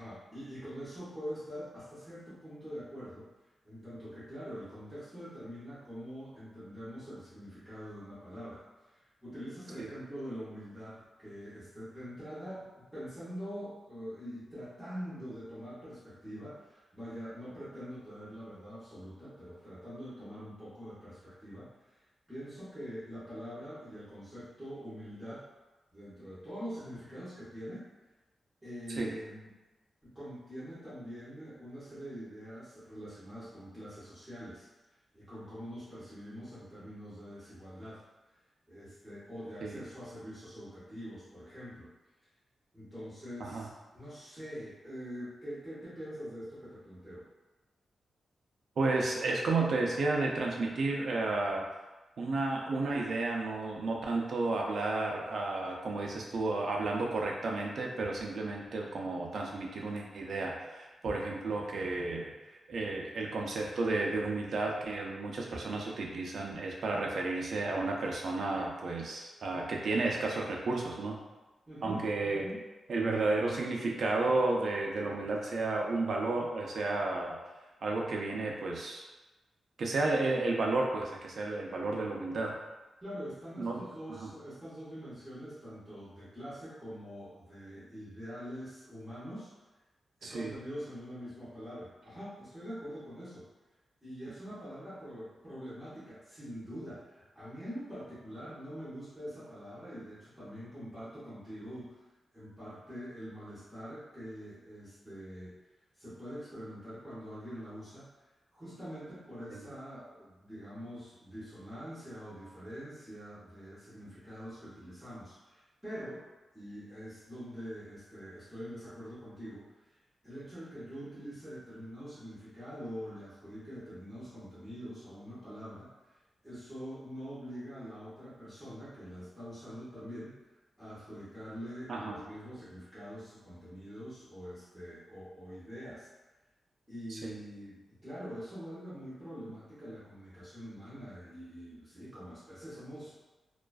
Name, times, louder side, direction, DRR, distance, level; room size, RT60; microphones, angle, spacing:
voice 1, 0.0-3.3 3.6-8.6 8.9-25.4 25.9-27.9 28.6-29.5 30.1-34.6 35.1-38.0 38.7-41.9 42.7-47.3 71.7-72.6 83.0-89.5 90.2-93.5 94.0-102.0 102.3-105.5 106.0-108.2 108.5-116.2 116.5-119.9 120.2-125.9 126.4-130.3 130.8-136.1 136.9-143.2, equal, 5° right, -14 dB, 0.8 m, -44 dB
voice 2, 48.8-51.6 52.2-62.3 62.7-71.2 71.8-72.5 72.9-77.4 77.8-79.1 79.8-82.6 83.6-83.8 84.1-84.3 90.2-90.5 109.5-109.7 131.9-132.2 137.1-137.3, right 3 dB, 60° right, 0 dB, 0.4 m, -32 dB
2.4 x 2.2 x 2.3 m, 1.1 s
wide cardioid pair, 155°, 0 cm